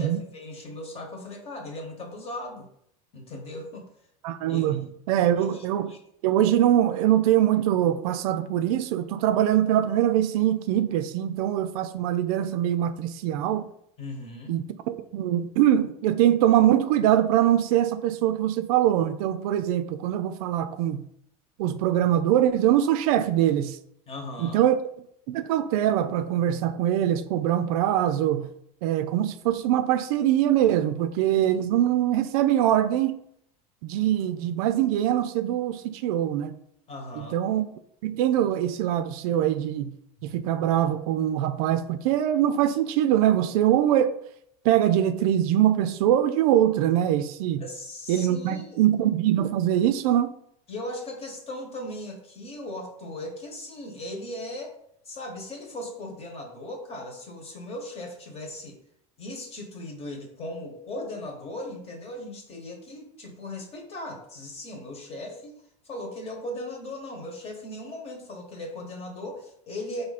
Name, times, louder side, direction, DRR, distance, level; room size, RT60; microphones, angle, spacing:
voice 1, 0.0-2.7 3.1-3.9 4.5-4.8 5.4-6.0 14.0-14.6 24.1-24.7 36.9-37.4 40.2-40.3 47.6-48.8 50.7-54.8 55.0-58.8 59.2-65.5 65.8-70.0, left 1 dB, 30° left, 2 dB, 1.2 m, -38 dB
voice 2, 4.2-5.9 6.2-13.7 14.5-21.0 21.6-23.8 24.4-24.8 25.3-28.5 28.8-33.2 33.8-36.5 37.2-37.7 38.0-39.9 40.2-44.1 44.6-47.6 48.1-50.3, right 11 dB, 75° right, 11 dB, 0.4 m, -23 dB
4.1 x 2.7 x 4.1 m, 0.72 s
supercardioid pair, 115°, 19 cm